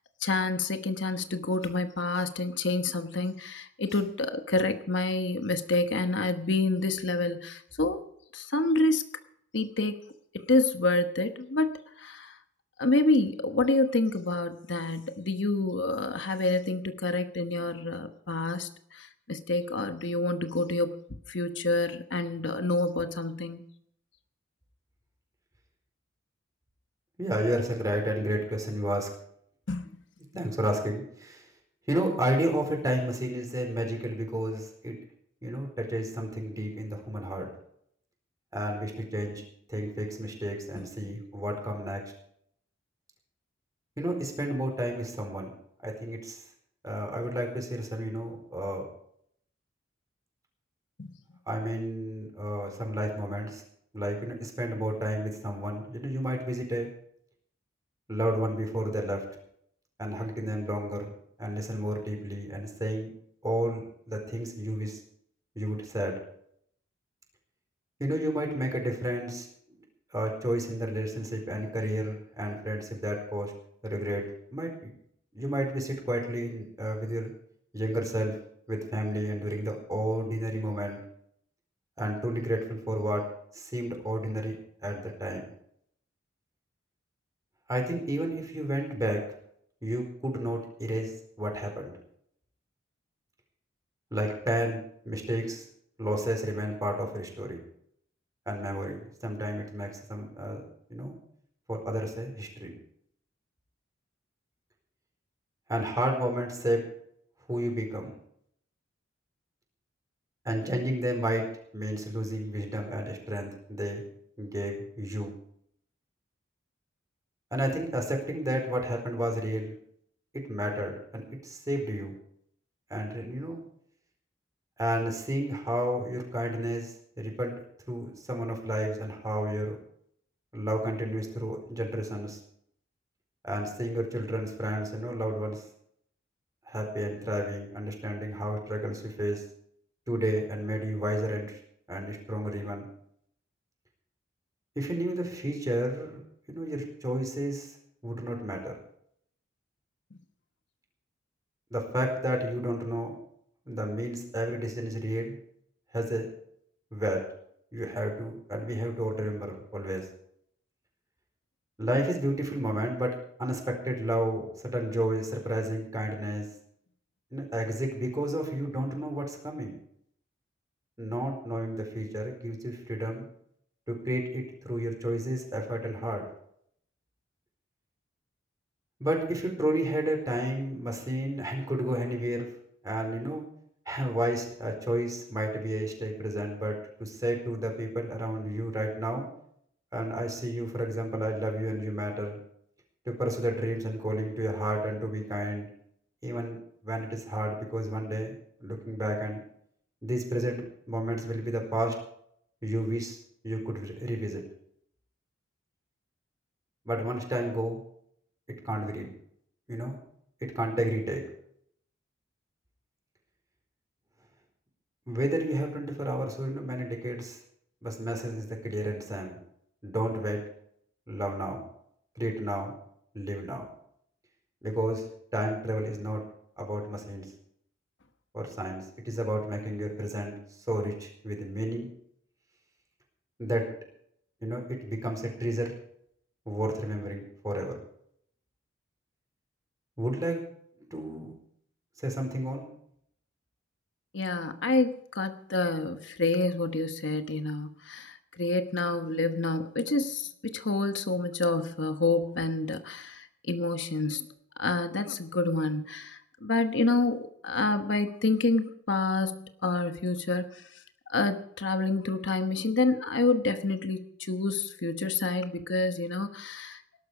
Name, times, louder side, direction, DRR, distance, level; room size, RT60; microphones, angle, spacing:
voice 1, 0.2-8.0 8.3-9.0 9.5-9.9 10.5-12.4 12.8-21.0 21.3-23.6 29.7-29.9 40.8-40.9 51.0-51.1 244.1-254.3 254.6-260.6 261.1-266.8, left 2 dB, 70° left, 8 dB, 1.2 m, -28 dB
voice 2, 27.2-29.1 30.3-31.4 31.9-34.9 35.4-37.5 38.5-39.4 39.7-42.0 44.0-45.5 45.8-46.4 46.8-48.8 51.5-53.6 53.9-56.9 58.1-59.2 60.0-61.1 61.4-63.1 63.4-65.0 65.6-66.2 68.0-69.5 70.1-73.5 73.8-74.2 74.5-74.9 75.3-77.3 77.7-78.4 78.7-81.0 82.0-83.2 83.5-84.5 84.8-85.4 87.7-89.2 89.8-91.1 91.4-91.9 94.1-95.6 96.0-97.6 98.5-101.1 101.7-102.8 105.7-106.8 107.5-108.1 110.4-111.4 111.7-114.0 114.4-115.3 117.5-119.7 120.5-122.1 122.9-123.6 124.8-127.6 127.9-129.8 130.5-132.4 133.4-135.6 136.6-139.4 140.1-141.6 141.9-142.9 144.8-146.2 146.5-147.7 148.0-148.7 151.7-153.1 153.7-155.4 155.9-156.2 156.9-157.2 157.7-160.0 161.8-166.5 167.3-169.7 171.0-173.3 173.9-176.2 179.0-182.5 182.8-183.4 183.9-189.3 189.9-192.4 193.0-195.7 196.2-196.6 196.8-198.3 198.6-199.4 200.0-201.9 202.6-203.2 203.4-204.4 206.8-207.8 208.6-209.1 209.7-210.0 210.5-211.2 215.1-217.4 217.8-219.4 219.8-220.4 221.1-221.6 222.1-222.7 223.1-223.7 224.6-225.0 225.3-226.2 226.6-227.2 228.3-230.3 230.7-231.9 233.4-233.6 234.4-235.7 236.5-237.8 240.0-240.4 240.9-241.3 242.0-242.7, right 1 dB, 20° right, 2 dB, 4.5 m, -31 dB
18.5 x 12.5 x 4.9 m, 0.67 s
head